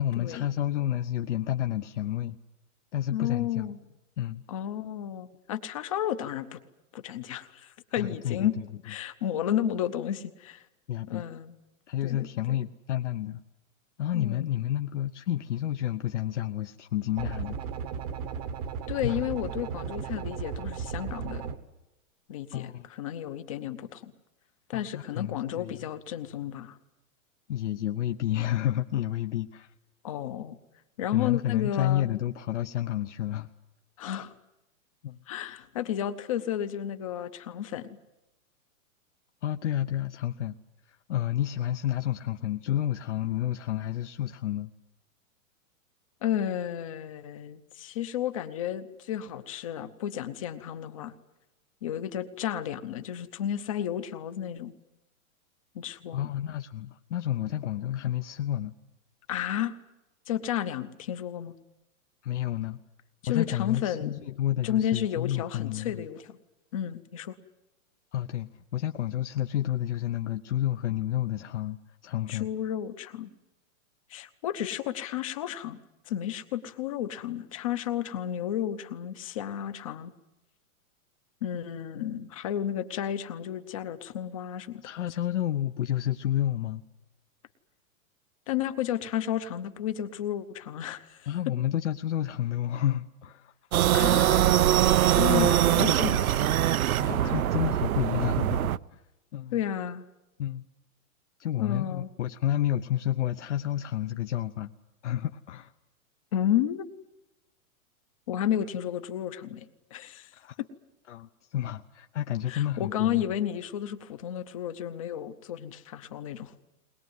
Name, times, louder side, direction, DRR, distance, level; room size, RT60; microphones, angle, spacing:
voice 1, 0.0-2.4 2.9-3.7 4.2-4.4 8.0-8.5 10.9-11.2 11.9-13.4 14.0-17.6 19.0-19.3 22.5-22.9 24.7-25.9 27.5-29.7 31.1-33.5 35.0-35.2 39.4-40.6 40.9-44.7 56.1-58.7 62.2-62.8 63.3-66.1 68.1-72.5 84.8-86.8 91.2-93.5 95.3-95.6 97.0-99.0 99.3-99.6 100.4-100.7 101.4-104.7 105.0-105.7 110.3-110.6 111.1-113.2, left 12 dB, 55° left, 7 dB, 0.9 m, -30 dB
voice 2, 3.1-3.8 4.5-6.6 6.9-8.5 8.8-10.6 11.1-11.5 12.0-12.6 14.1-14.5 18.9-21.4 22.3-24.1 24.7-26.8 30.0-30.6 31.0-32.1 34.0-34.3 35.3-38.0 46.2-51.1 51.8-54.7 55.7-56.3 59.3-59.7 60.3-61.5 63.2-64.1 64.6-66.4 66.7-67.3 72.3-73.3 74.1-75.8 76.1-80.1 81.4-84.8 88.5-91.3 93.9-94.6 95.1-96.7 97.0-97.4 99.5-100.0 101.6-102.1 106.3-106.9 108.3-110.3 110.6-110.7 112.5-116.5, left 10 dB, 25° left, 12 dB, 0.8 m, -32 dB
sound 1, 17.2-21.6, right 6 dB, 25° right, 1.0 m, -35 dB
sound 2, 93.7-98.8, right 12 dB, 80° right, 0.8 m, -23 dB
21.0 x 21.0 x 9.5 m, 0.98 s
supercardioid pair, 180°, 42 cm